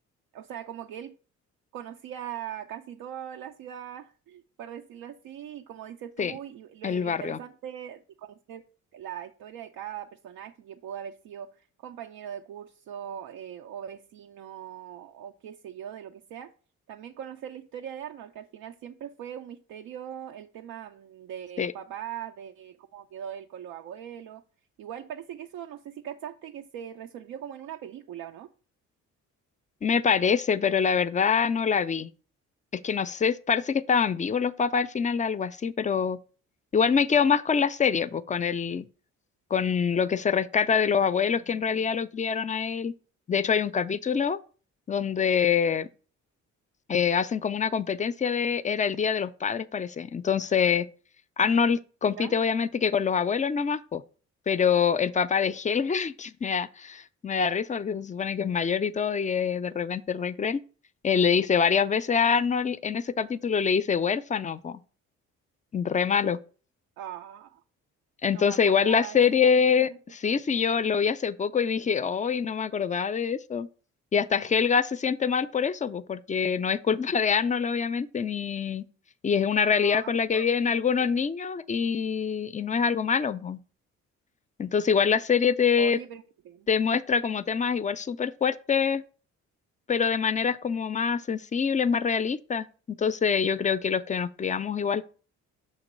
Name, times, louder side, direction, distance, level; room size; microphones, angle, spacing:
voice 1, 0.3-1.1 1.7-8.6 8.9-16.5 16.9-24.4 24.8-28.5 52.2-52.4 67.0-67.6 68.3-69.5 69.8-70.0 79.8-80.6 85.8-86.7, right 9 dB, 85° right, 0.5 m, -40 dB
voice 2, 6.8-7.4 21.6-21.7 29.8-32.1 32.7-36.2 36.7-38.9 39.5-42.9 43.3-44.4 44.9-45.9 46.9-50.9 51.4-54.0 54.5-60.6 61.0-64.8 65.7-66.4 68.2-73.7 74.1-78.9 79.2-83.6 84.6-86.0 86.7-89.0 89.9-92.7 93.0-95.0, left 6 dB, 25° left, 0.4 m, -25 dB
6.9 x 3.0 x 5.2 m
cardioid pair, 90°, 30 cm